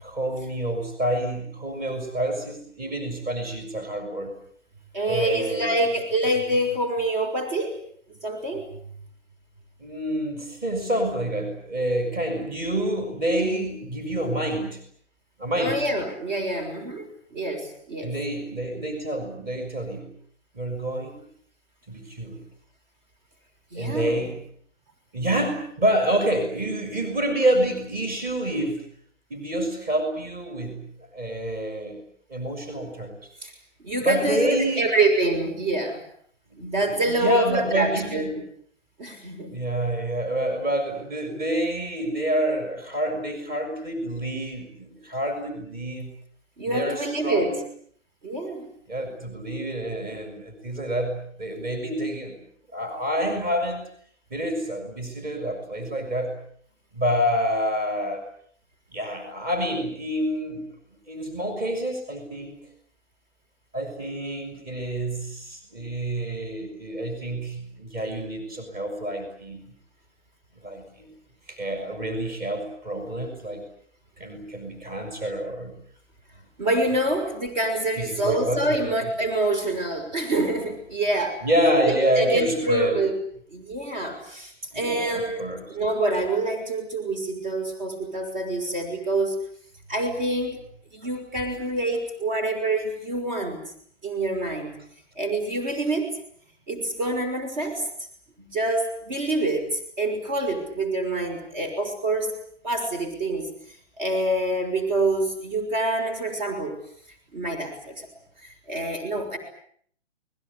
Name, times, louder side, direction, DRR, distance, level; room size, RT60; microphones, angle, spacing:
voice 1, 0.0-4.3 5.1-5.8 9.8-14.8 15.4-15.8 18.0-20.1 20.5-21.2 21.9-22.4 23.7-24.4 25.1-28.8 29.3-30.8 31.1-32.0 32.3-33.1 34.0-34.9 36.5-38.4 39.5-46.1 46.6-47.6 48.9-52.4 52.7-53.8 54.3-56.4 56.9-58.3 58.9-60.7 61.1-62.6 63.7-69.6 70.6-71.1 71.5-73.6 74.2-75.7 78.0-78.9 81.4-83.0 84.7-85.8, right 1 dB, 20° right, 5 dB, 6.4 m, -28 dB
voice 2, 4.9-7.8 8.2-8.7 15.6-18.1 23.7-24.2 33.4-33.5 33.8-36.0 36.6-38.4 39.0-39.5 46.6-47.6 48.2-48.7 76.6-81.4 81.8-83.2 83.5-89.4 89.9-90.6 90.9-93.7 94.0-94.8 95.2-96.1 96.7-97.9 98.4-102.3 102.6-106.8 107.3-108.1 108.4-109.4, right 2 dB, 40° right, 4 dB, 5.7 m, -26 dB
28.5 x 21.0 x 8.5 m, 0.62 s
figure-of-eight pair, 130°, 36 cm